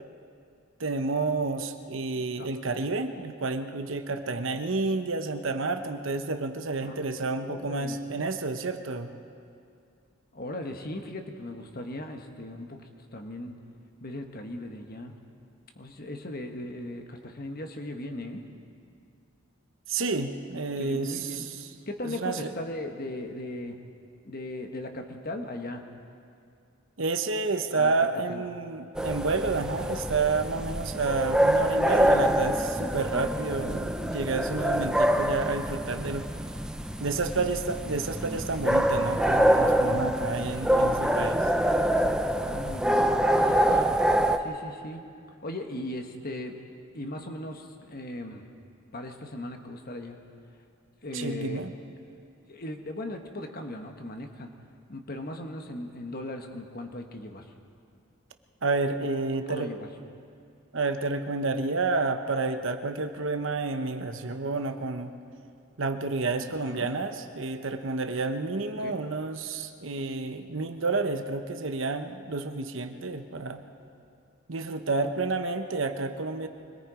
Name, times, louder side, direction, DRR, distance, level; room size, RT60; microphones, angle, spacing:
voice 1, 0.8-9.1 19.9-21.6 22.0-22.5 27.0-36.3 37.0-41.5 51.1-51.7 58.6-59.7 60.7-65.1 65.8-73.6 74.5-76.5, right 3 dB, 60° right, 7 dB, 1.0 m, -30 dB
voice 2, 7.4-8.0 10.3-13.5 14.0-15.1 15.7-18.4 20.8-21.5 21.9-23.8 24.2-25.8 27.7-27.9 28.3-28.4 42.3-43.9 44.4-45.0 45.4-46.6 46.9-48.4 48.9-50.2 51.0-51.7 52.5-54.5 54.9-57.4 59.5-59.9 66.5-66.9 68.8-69.0, left 1 dB, 45° left, 4 dB, 1.4 m, -38 dB
sound 1, 28.9-44.4, right 1 dB, 5° right, 0.6 m, -25 dB
25.0 x 20.5 x 5.0 m, 2.4 s
head